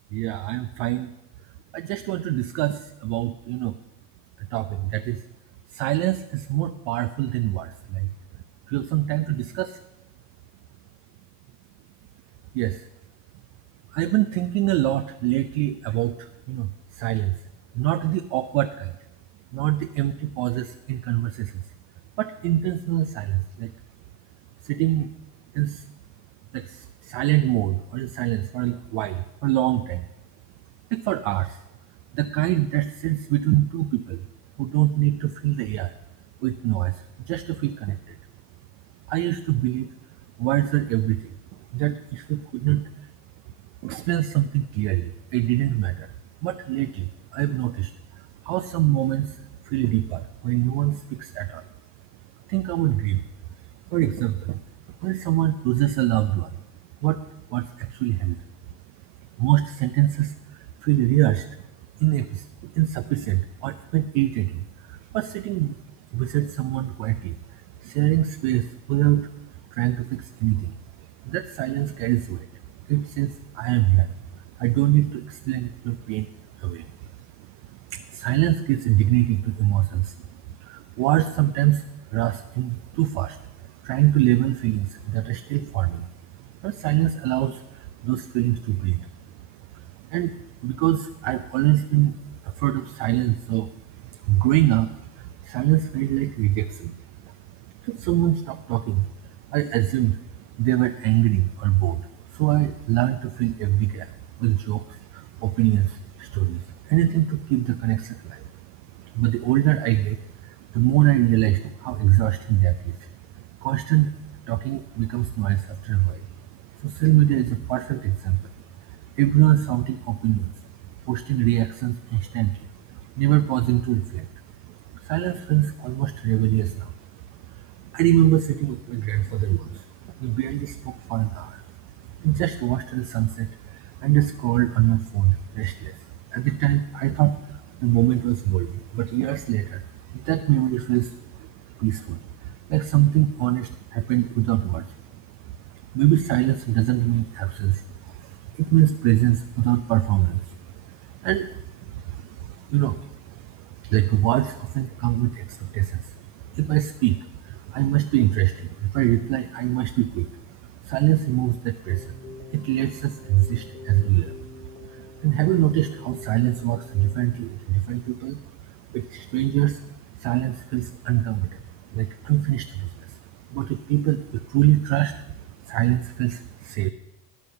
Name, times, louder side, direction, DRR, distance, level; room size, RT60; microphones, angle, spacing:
voice 1, 0.1-1.1 1.7-3.8 4.4-5.2 5.7-8.1 8.7-9.8 12.5-12.9 13.9-17.4 17.7-18.9 19.5-21.5 22.2-23.7 24.6-25.1 25.5-25.8 26.5-30.0 30.9-31.6 32.1-34.2 34.6-35.9 36.4-38.2 39.1-39.9 40.4-41.4 41.7-42.9 43.8-46.1 46.4-49.4 49.7-51.6 52.5-53.2 53.9-54.6 55.0-56.6 57.0-57.2 57.5-58.4 59.4-61.5 62.0-65.8 66.1-69.3 69.7-70.8 71.2-72.5 72.9-77.1 77.7-86.1 86.4-89.3 89.7-90.4 90.6-96.9 97.2-97.4 97.8-99.1 99.5-113.1 113.4-176.9, right 16 dB, 60° right, 9 dB, 0.7 m, -24 dB
Keyboard (musical), 161.9-167.3, left 5 dB, 25° left, 0.9 m, -45 dB
12.5 x 9.3 x 6.9 m, 0.95 s
hypercardioid pair, 75°, 47 cm